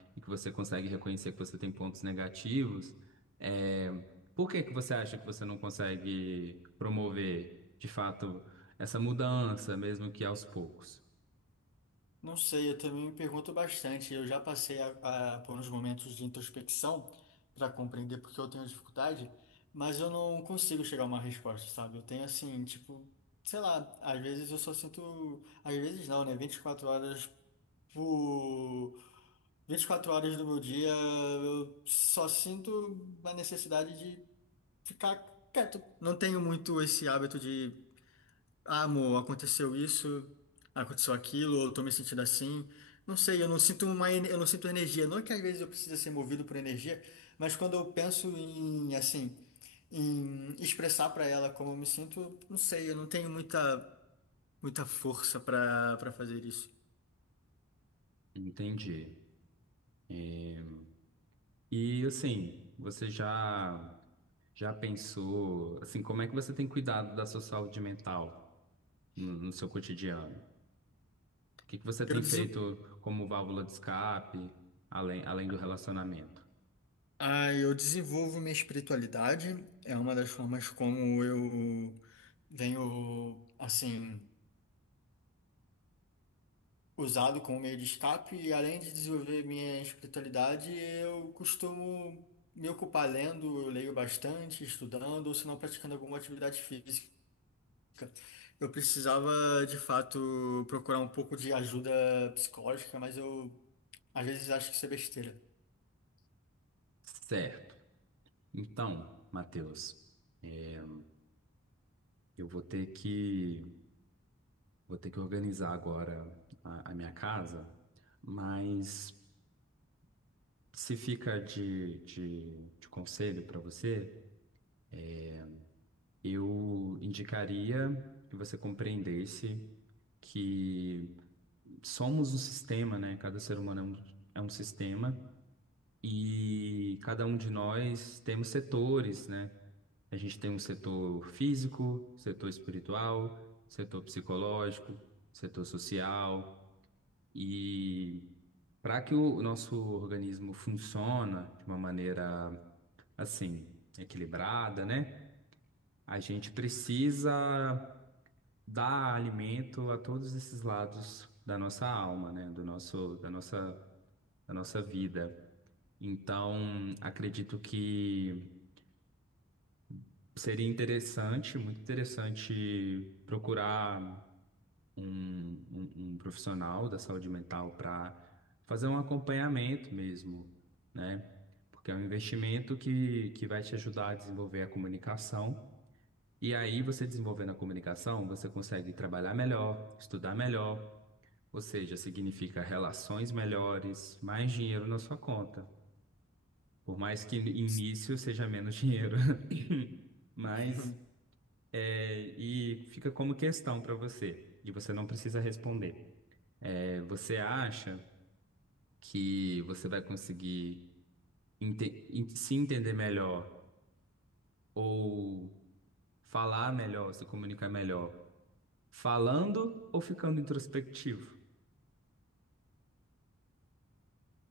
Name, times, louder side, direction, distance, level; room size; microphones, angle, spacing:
voice 1, 0.0-2.9 3.4-4.0 4.4-6.5 6.8-7.5 7.8-11.0 58.3-59.1 60.1-60.9 61.7-63.9 64.6-68.3 69.2-70.4 71.7-72.8 73.0-74.5 74.9-76.3 107.3-107.6 108.5-109.1 109.3-109.9 110.4-111.0 112.4-113.7 114.9-116.4 116.6-117.7 118.3-119.1 120.7-124.1 124.9-125.6 126.2-128.0 128.3-129.6 130.2-131.1 131.6-135.2 136.0-139.5 140.1-143.3 143.7-145.0 145.3-146.5 147.3-148.2 148.8-152.6 153.2-153.7 153.9-155.1 156.1-157.9 158.7-163.8 164.5-165.4 166.0-168.5 169.9-170.1 170.3-174.2 175.0-178.1 178.7-180.5 180.9-181.3 181.8-185.6 186.4-190.9 191.5-195.7 196.9-199.9 200.4-200.9 201.7-206.0 206.6-208.0 209.0-210.8 211.6-213.5 214.8-215.6 216.3-218.1 218.9-221.3, right 2 dB, 75° right, 1.2 m, -36 dB
voice 2, 12.2-17.1 17.6-19.3 19.7-23.1 23.4-27.3 27.9-29.1 29.7-34.2 34.9-35.3 35.5-37.8 38.7-40.3 40.8-49.4 49.6-53.9 54.6-56.7 72.1-72.5 77.2-84.3 87.0-92.3 92.6-97.1 98.0-103.6 104.1-105.4 197.7-197.8 200.4-201.0, left 5 dB, 90° left, 0.8 m, -35 dB
30.0 x 23.5 x 6.3 m
head